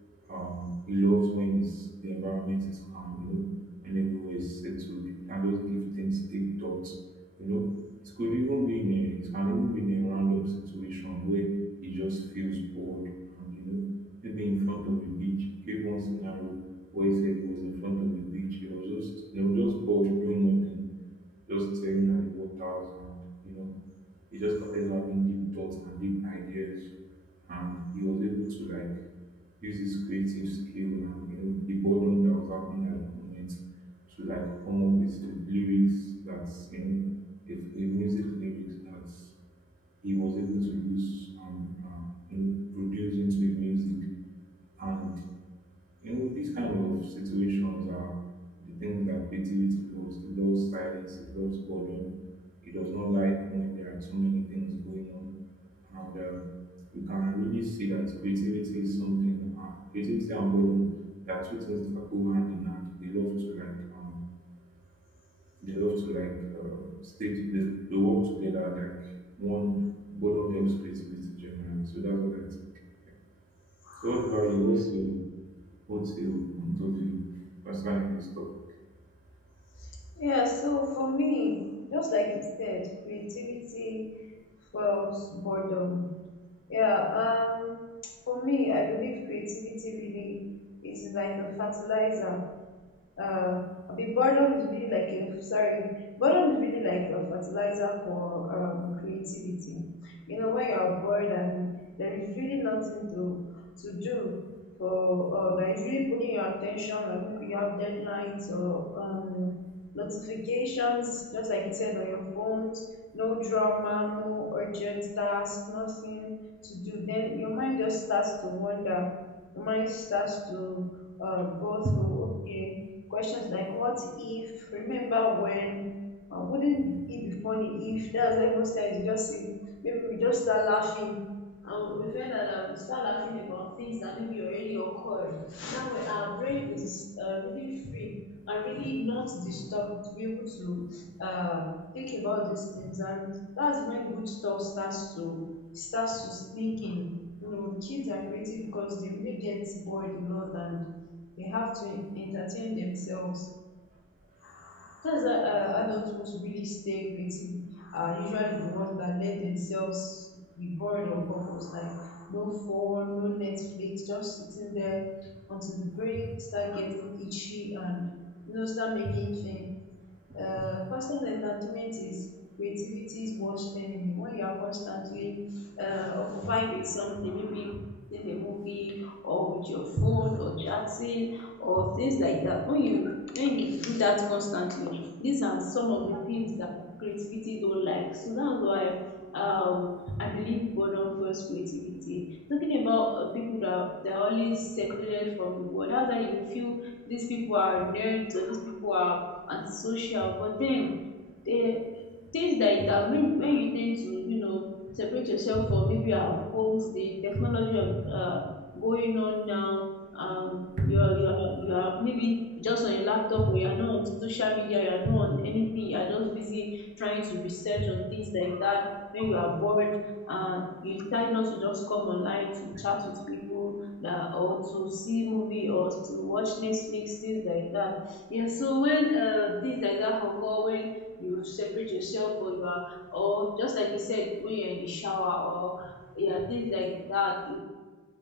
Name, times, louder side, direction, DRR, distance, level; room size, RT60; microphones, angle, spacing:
voice 1, 0.3-3.5 3.8-6.9 7.4-7.7 8.2-11.5 11.8-13.1 13.3-13.8 14.2-16.6 16.9-20.9 21.5-23.7 24.3-26.8 27.5-28.9 29.6-33.5 34.2-35.9 36.2-37.1 37.5-39.0 40.0-44.1 44.8-45.2 46.0-48.1 48.6-52.1 52.6-55.3 55.9-56.4 56.9-60.9 61.2-64.2 65.6-66.9 67.2-68.9 69.4-69.8 70.1-72.5 74.0-75.2 75.9-77.2 77.6-78.5 121.8-122.0 176.3-176.5 180.0-180.1 205.7-205.8 208.0-208.1 210.8-210.9 213.4-213.5 218.5-218.6 222.7-222.8, right 1 dB, 40° right, 1 dB, 0.4 m, -31 dB
voice 2, 80.2-81.6 81.9-84.1 84.7-86.1 86.7-87.8 88.3-90.4 90.8-92.4 93.2-95.9 96.2-101.7 102.0-103.4 103.8-104.3 104.8-109.6 109.9-112.9 113.1-116.4 116.6-119.1 119.5-120.9 121.2-122.7 123.1-125.9 126.3-129.5 129.8-131.2 131.6-138.1 138.5-141.7 141.9-145.4 145.7-150.9 151.4-153.5 154.4-160.3 160.6-165.1 165.5-168.1 168.5-169.6 170.3-172.2 172.6-175.4 175.8-177.7 178.1-189.0 189.3-189.9 190.2-200.9 201.5-201.9 202.3-204.7 205.0-208.4 208.7-209.9 210.1-210.6 210.8-220.0 220.3-230.9 231.2-237.6, left 2 dB, 70° left, 2 dB, 0.4 m, -30 dB
3.2 x 2.2 x 2.2 m, 1.3 s
head